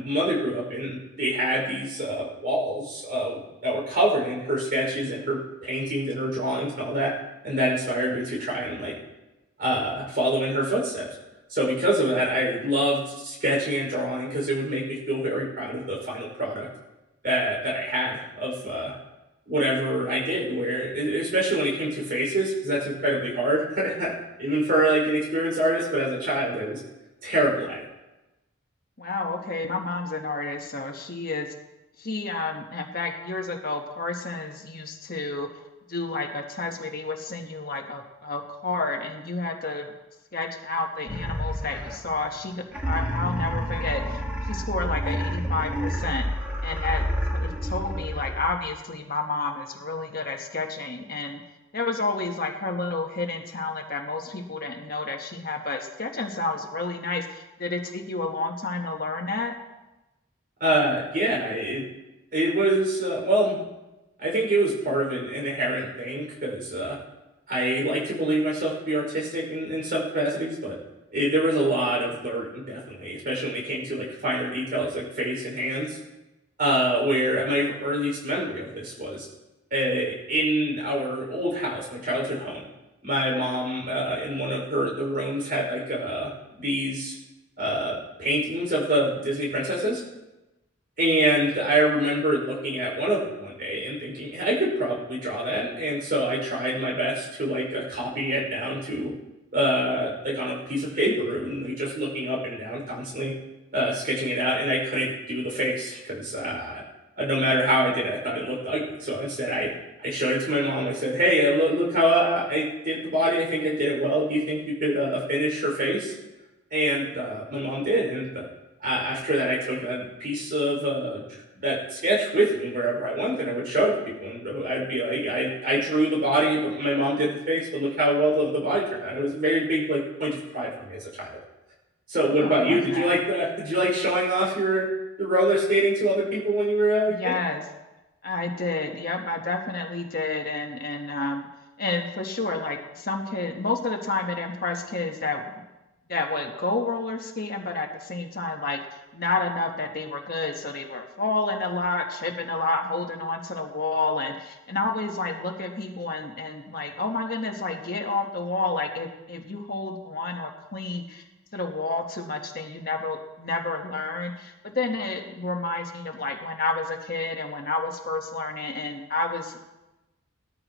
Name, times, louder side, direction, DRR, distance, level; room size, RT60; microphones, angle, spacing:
voice 1, 0.0-7.1 7.4-8.9 9.6-11.1 11.5-16.7 17.2-19.0 19.5-24.1 24.4-26.8 27.2-27.8 60.6-61.8 62.3-63.6 64.2-67.0 67.5-70.8 71.1-76.0 76.6-79.3 79.7-82.6 83.0-86.3 86.6-87.2 87.6-90.0 91.0-99.1 99.5-103.3 103.7-106.8 107.2-109.7 110.0-116.1 116.7-118.4 118.8-131.4 132.1-134.9 135.2-137.3, right 1 dB, 45° right, -2 dB, 5.7 m, -25 dB
voice 2, 29.0-31.5 32.0-35.5 35.9-39.9 40.3-46.3 46.6-51.4 51.7-59.5 132.3-133.2 137.1-137.6 138.2-141.5 141.8-145.6 146.1-148.8 149.1-161.2 161.5-169.6, left 3 dB, 50° left, 3 dB, 1.4 m, -30 dB
sound 1, 41.1-42.2 42.7-48.7, equal, 5° right, 1.7 m, -29 dB
19.5 x 13.5 x 3.1 m, 1.0 s
head